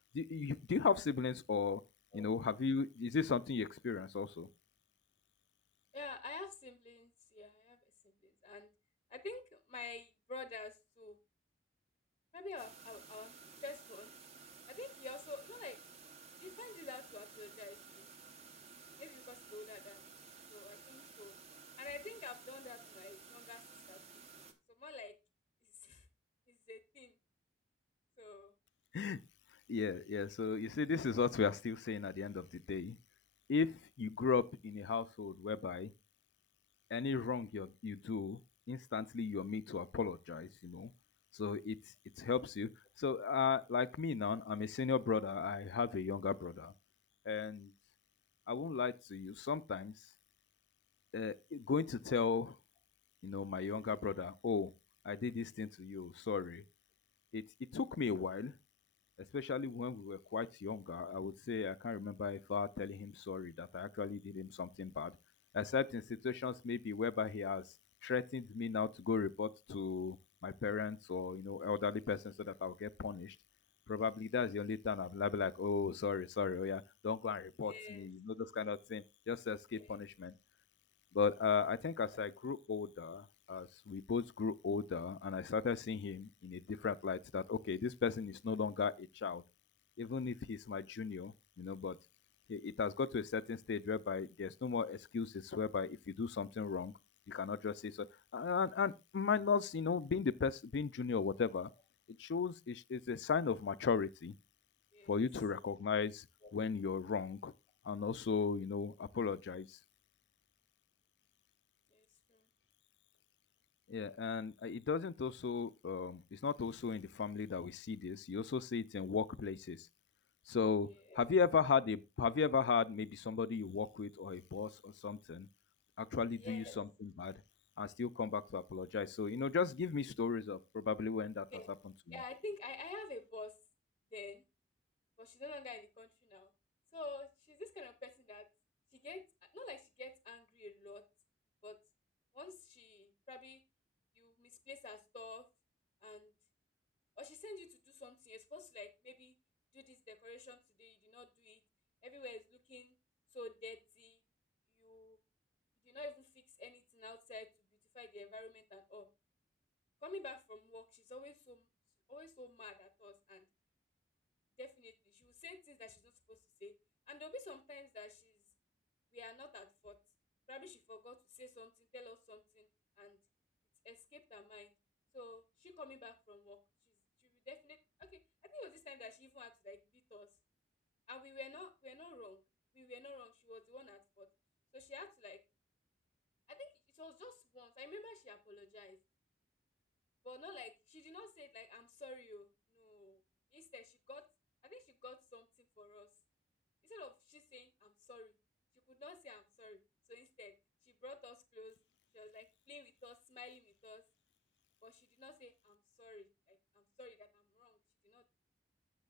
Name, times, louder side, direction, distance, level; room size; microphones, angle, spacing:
voice 1, 0.1-1.8 2.1-4.5 28.9-29.2 29.7-33.0 33.5-35.9 36.9-38.4 38.7-40.9 41.4-41.8 42.2-42.7 43.0-46.7 47.3-47.7 48.5-49.9 51.1-52.6 53.2-54.7 55.0-56.6 57.3-57.4 57.7-58.5 59.3-65.2 65.5-67.6 68.0-70.2 70.4-73.4 73.9-80.3 81.1-89.4 90.0-92.0 92.5-96.9 97.3-98.1 98.3-101.7 102.1-104.3 105.1-106.3 106.5-107.5 107.8-109.8 113.9-119.8 120.5-120.9 121.2-125.5 126.0-127.4 127.8-131.5 132.1-132.2, left 5 dB, 85° left, 0.4 m, -36 dB
voice 2, 5.9-7.8 8.0-8.7 9.1-11.2 12.3-13.3 13.6-14.1 14.7-15.8 16.4-18.1 19.0-20.1 20.5-21.4 21.8-24.0 24.8-25.2 25.8-26.1 26.5-27.2 28.2-28.5 41.4-41.5 77.6-78.1 79.7-80.0 104.9-105.1 106.4-106.5 111.9-112.5 120.9-121.2 126.4-126.8 131.5-131.7 132.1-133.5 134.1-134.4 135.2-136.5 136.9-138.5 138.9-141.0 141.6-141.8 142.3-143.6 144.2-145.5 146.0-146.3 147.2-149.3 149.7-151.6 152.0-152.9 153.3-154.2 154.8-155.2 155.8-157.5 157.9-159.1 160.0-161.7 162.1-163.5 164.6-166.7 167.1-168.4 169.1-170.0 170.5-172.7 173.0-173.2 173.8-174.7 175.1-176.6 177.5-178.2 178.5-180.3 181.1-182.4 182.7-184.3 184.7-185.4 186.5-189.0 190.2-192.5 192.7-193.2 193.5-194.2 194.6-195.5 195.8-196.1 196.8-198.3 198.9-199.8 200.1-200.5 200.8-201.8 202.1-204.0 204.8-207.8 208.0-208.3, left 3 dB, 30° left, 0.6 m, -50 dB
sound 1, 12.6-24.5, right 5 dB, 35° right, 0.9 m, -56 dB
12.0 x 7.3 x 2.4 m
head